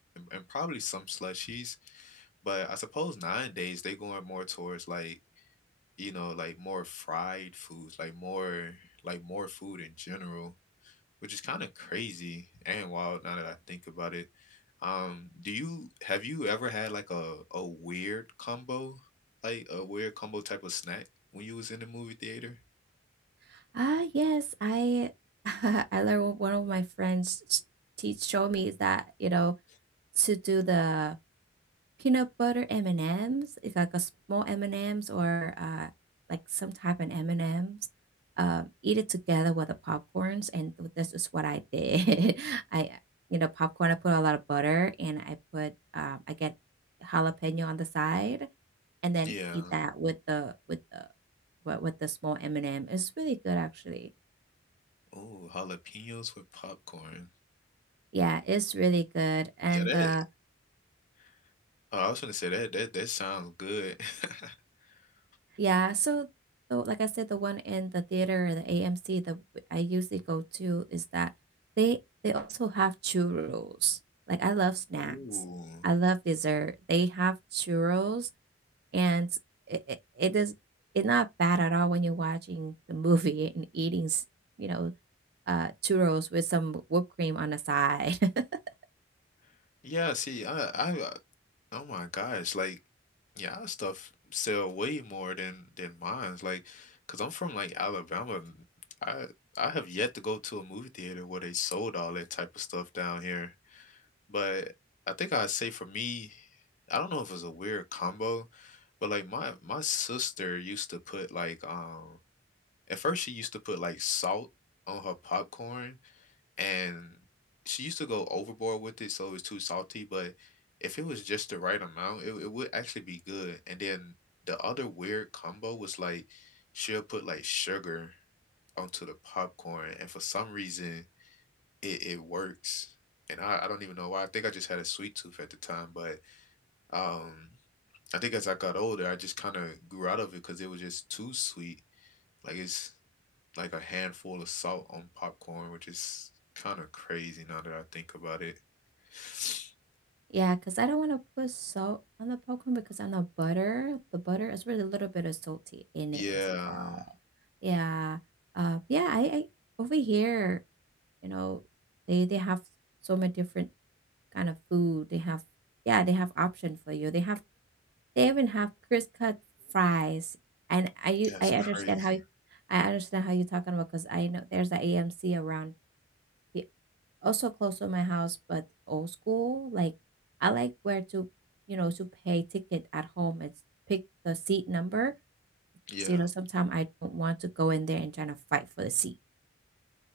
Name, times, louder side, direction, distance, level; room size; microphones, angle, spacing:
voice 1, 0.2-5.2 6.0-10.5 10.8-10.9 11.2-19.0 19.4-21.0 21.3-22.6 49.2-49.7 55.1-57.3 59.7-60.2 61.2-61.3 61.9-64.5 64.9-65.0 74.9-75.8 89.8-91.2 91.7-92.8 93.4-98.6 99.0-104.0 104.3-104.7 105.1-106.5 106.9-112.2 112.9-114.5 114.9-116.3 116.6-117.2 117.7-120.5 120.8-124.1 124.5-128.2 128.8-131.4 131.8-132.9 133.3-136.4 136.9-137.5 138.1-141.7 142.4-142.9 143.5-146.3 146.6-148.5 149.1-149.7 156.1-157.1 171.3-172.2 185.9-186.2, left 4 dB, 45° left, 0.5 m, -36 dB
voice 2, 23.7-25.1 25.4-27.6 28.0-29.5 30.2-31.2 32.0-35.9 36.3-37.8 38.4-43.0 43.3-46.5 47.0-48.5 49.0-51.1 51.7-54.1 58.1-60.2 65.6-66.3 66.7-69.4 69.7-71.3 71.8-74.0 74.3-75.2 75.8-78.3 78.9-79.3 79.7-80.5 80.9-84.2 84.6-84.9 85.5-88.4 150.3-156.2 156.7-156.8 157.6-158.2 158.5-159.5 159.8-160.6 161.2-161.6 162.1-162.6 163.1-163.7 164.3-165.4 165.9-167.4 168.2-169.4 169.7-170.2 170.7-172.2 172.7-175.7 176.5-176.6 177.2-179.9 180.4-181.3 181.7-182.4 182.7-183.5 183.9-185.1 186.0-189.2, right 4 dB, 60° right, 0.5 m, -29 dB
4.0 x 2.1 x 2.9 m
head